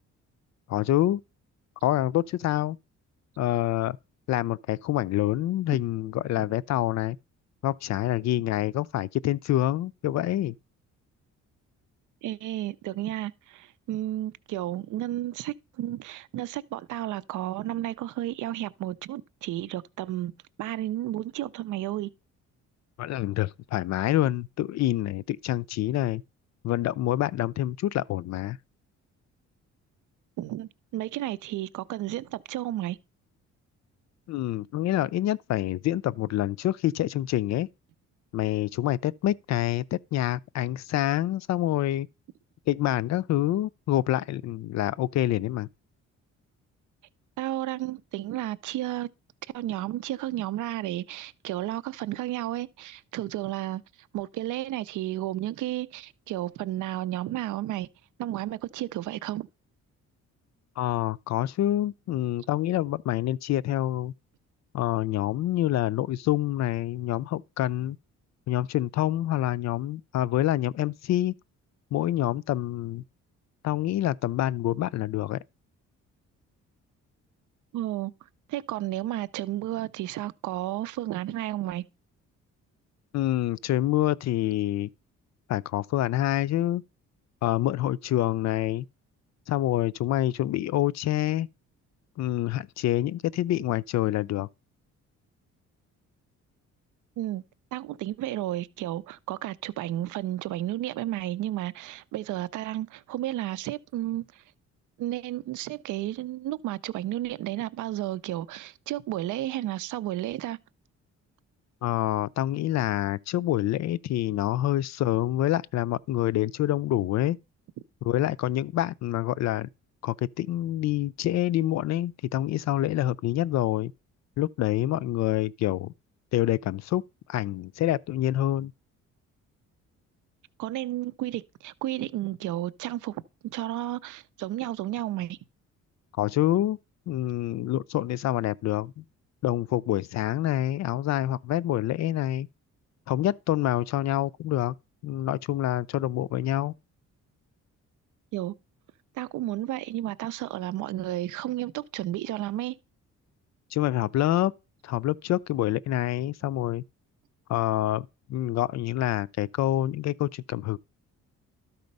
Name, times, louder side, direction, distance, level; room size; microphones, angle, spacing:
voice 1, 0.7-1.2 1.8-2.8 3.4-4.0 4.3-7.2 7.6-10.5 23.0-26.2 26.6-28.6 34.3-37.7 38.3-42.1 42.7-45.7 60.8-64.1 64.7-68.0 68.5-71.3 71.9-73.0 73.6-75.4 83.1-84.9 85.5-86.8 87.4-88.9 89.5-91.5 92.2-94.5 111.8-117.4 118.0-119.7 120.0-123.9 124.4-125.9 126.3-127.0 127.3-128.7 136.2-136.8 137.1-139.0 139.4-142.5 143.1-144.7 145.0-146.7 153.7-154.5 154.8-156.8 157.5-160.8, left 13 dB, 65° left, 0.4 m, -26 dB
voice 2, 12.2-20.3 20.6-22.1 30.4-33.0 47.4-49.1 49.5-53.8 54.1-57.9 58.2-59.5 77.7-78.1 78.5-81.8 97.2-97.4 97.7-104.4 105.0-110.6 130.6-133.2 133.4-135.4 148.3-148.5 149.1-152.7, right 14 dB, 80° right, 0.6 m, -32 dB
12.0 x 4.3 x 5.3 m
cardioid pair, 90°, 30 cm